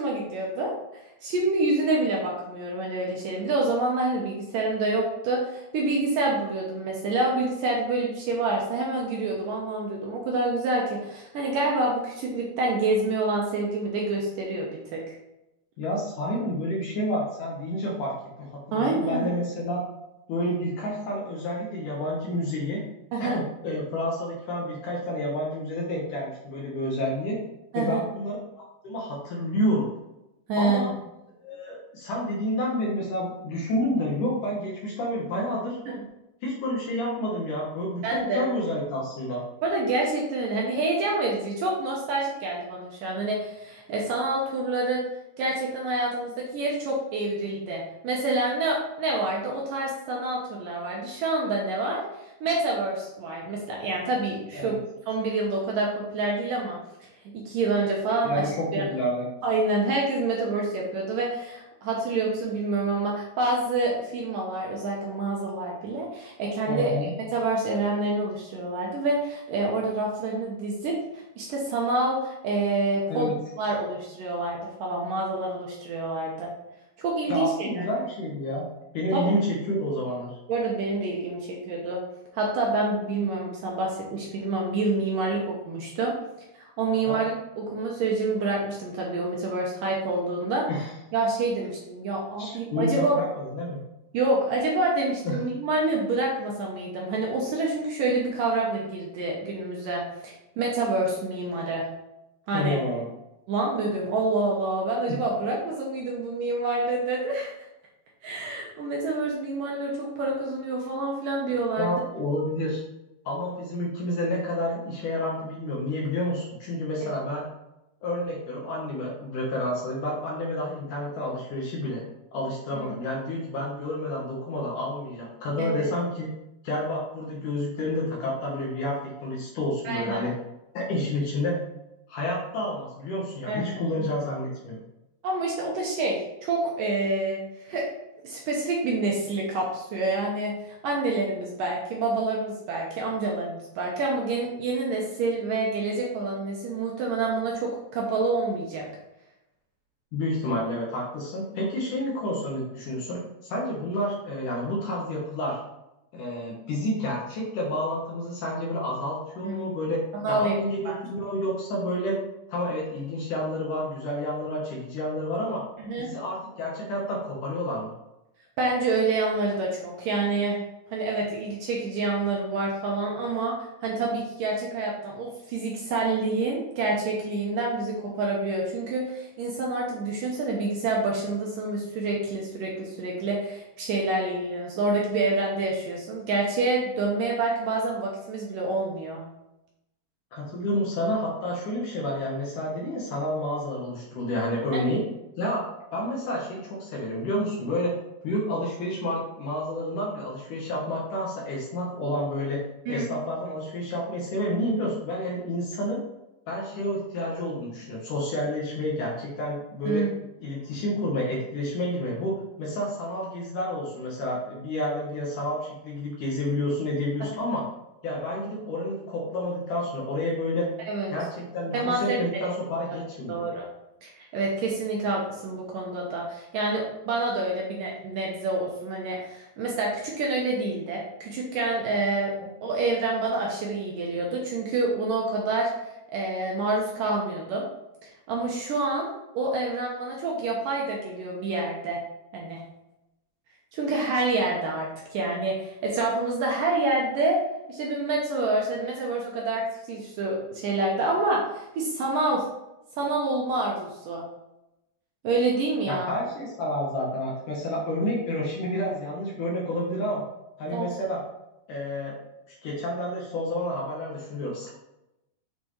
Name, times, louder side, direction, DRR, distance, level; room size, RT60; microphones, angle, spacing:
voice 1, 0.0-15.2 18.7-19.3 23.1-23.4 27.7-28.0 30.5-31.0 35.9-36.0 38.0-38.5 39.6-45.1 45.4-54.8 55.1-57.1 57.3-58.8 59.4-66.9 67.3-76.5 77.0-77.9 79.1-79.3 80.5-82.0 82.3-86.1 86.6-90.7 91.1-93.2 94.1-101.9 102.5-102.8 103.5-107.5 108.2-111.9 117.0-117.1 122.7-122.9 125.6-125.7 129.8-130.2 133.5-133.8 135.2-137.9 138.2-148.9 159.4-159.6 160.1-160.6 160.9-161.0 165.8-166.1 168.6-170.6 170.9-173.6 173.8-189.2 194.7-194.8 202.9-203.1 209.9-210.1 220.9-221.1 221.7-222.5 223.3-223.7 224.0-232.3 232.6-235.7 236.1-237.7 238.0-239.1 239.3-242.0 242.3-242.6 243.7-247.4 247.7-252.5 253.0-254.2 255.2-256.1 260.7-260.9, right 2 dB, 70° right, -2 dB, 2.2 m, -27 dB
voice 2, 15.8-19.8 20.3-22.8 23.2-27.4 27.8-29.9 30.6-31.0 31.4-35.8 36.4-39.4 54.5-54.8 58.2-59.3 66.7-67.1 73.1-73.4 77.3-78.7 78.9-80.4 87.0-87.2 90.7-90.9 92.4-93.8 95.2-95.4 102.5-103.1 105.1-105.2 111.8-112.8 113.3-117.5 118.0-122.0 122.3-126.3 126.6-130.3 130.7-131.6 132.1-134.8 150.1-155.6 156.1-162.2 162.5-165.6 166.0-167.9 190.3-195.0 195.4-195.6 195.9-197.9 198.2-202.6 202.9-206.0 206.5-210.0 210.4-217.6 218.0-220.7 221.1-223.4 232.4-232.5 255.9-260.2 260.6-261.2 261.7-262.2 262.5-264.7, left 1 dB, 65° left, -2 dB, 2.4 m, -29 dB
7.6 x 5.9 x 3.3 m, 0.89 s
omnidirectional pair, 4.8 m